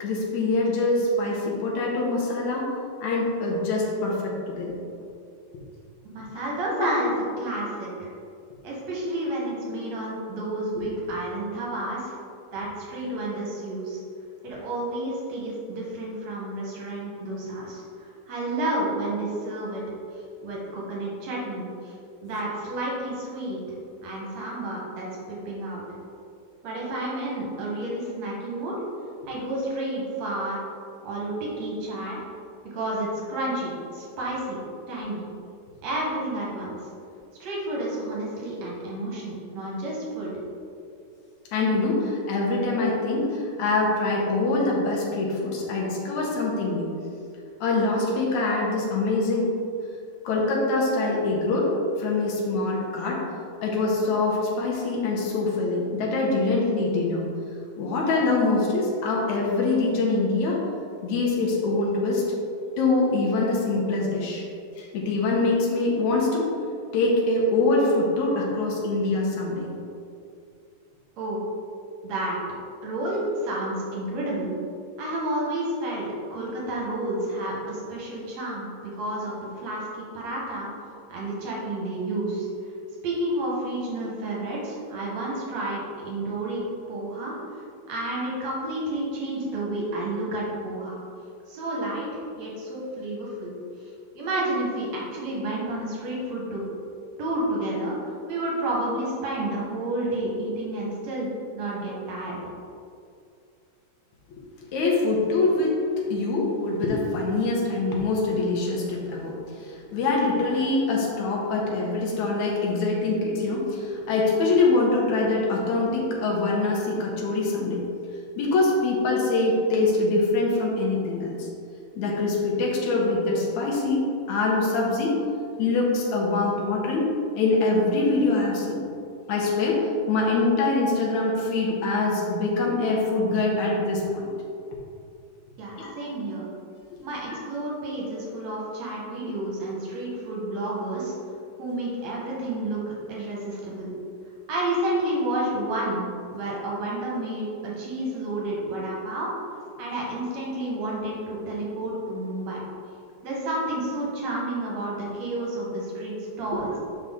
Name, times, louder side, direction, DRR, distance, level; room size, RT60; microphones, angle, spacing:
voice 1, 0.0-2.7 3.0-4.7 6.8-6.9 10.8-10.9 41.5-46.9 47.6-49.5 50.2-51.7 52.0-53.2 53.6-57.2 57.8-60.6 61.0-62.2 62.8-64.4 64.8-66.5 66.9-69.7 104.7-105.8 106.1-117.8 118.4-121.5 122.0-124.0 124.3-125.2 125.6-127.1 127.4-128.8 129.3-134.3 135.8-135.9 136.2-136.3 156.5-156.6, left 3 dB, 80° left, -3 dB, 2.4 m, -24 dB
voice 2, 6.0-8.1 8.6-12.2 12.5-14.0 14.4-19.8 20.4-21.9 22.2-23.6 24.0-25.8 26.6-28.8 29.3-30.6 31.0-32.2 32.6-34.6 34.9-35.2 35.8-36.8 37.4-40.3 71.2-71.4 72.0-72.4 72.8-74.5 75.0-79.8 80.1-80.7 81.1-82.5 83.0-86.6 86.9-87.3 87.9-91.0 91.5-93.5 93.8-93.9 94.2-96.6 97.2-98.0 98.3-101.3 101.5-102.4 135.6-136.4 137.0-141.1 141.6-143.9 144.5-146.0 146.3-149.3 149.8-152.6 153.2-156.7, right 1 dB, 70° right, -4 dB, 2.3 m, -30 dB
5.9 x 5.6 x 3.6 m, 2.5 s
omnidirectional pair, 3.4 m